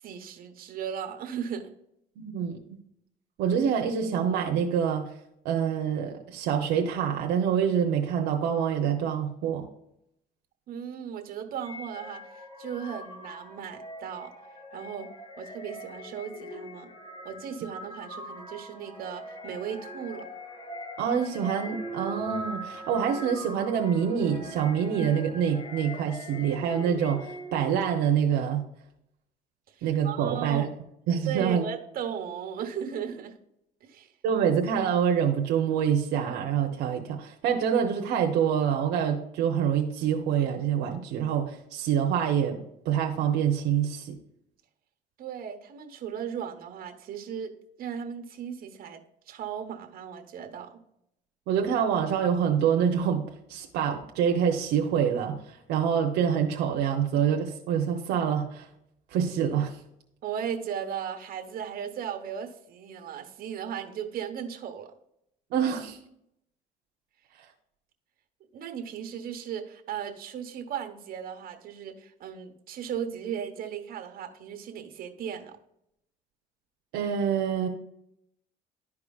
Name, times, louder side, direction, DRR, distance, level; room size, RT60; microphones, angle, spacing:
voice 1, 0.0-1.7 10.7-14.3 14.7-15.1 15.4-16.9 17.2-20.3 29.7-30.7 31.3-33.4 33.8-34.1 45.2-49.0 49.3-50.8 60.2-64.9 68.5-75.6, right 8 dB, 60° right, 6 dB, 1.1 m, -36 dB
voice 2, 2.2-2.6 3.4-5.1 5.4-9.6 21.0-28.6 29.8-30.6 31.1-31.6 34.2-44.2 51.5-53.2 53.5-58.7 59.1-59.7 65.5-66.0 76.9-77.7, right 8 dB, 85° right, 2 dB, 0.8 m, -26 dB
sound 1, 11.6-27.8, equal, 30° left, 1.5 m, -42 dB
11.5 x 4.8 x 2.4 m, 0.78 s
cardioid pair, 110°, 17 cm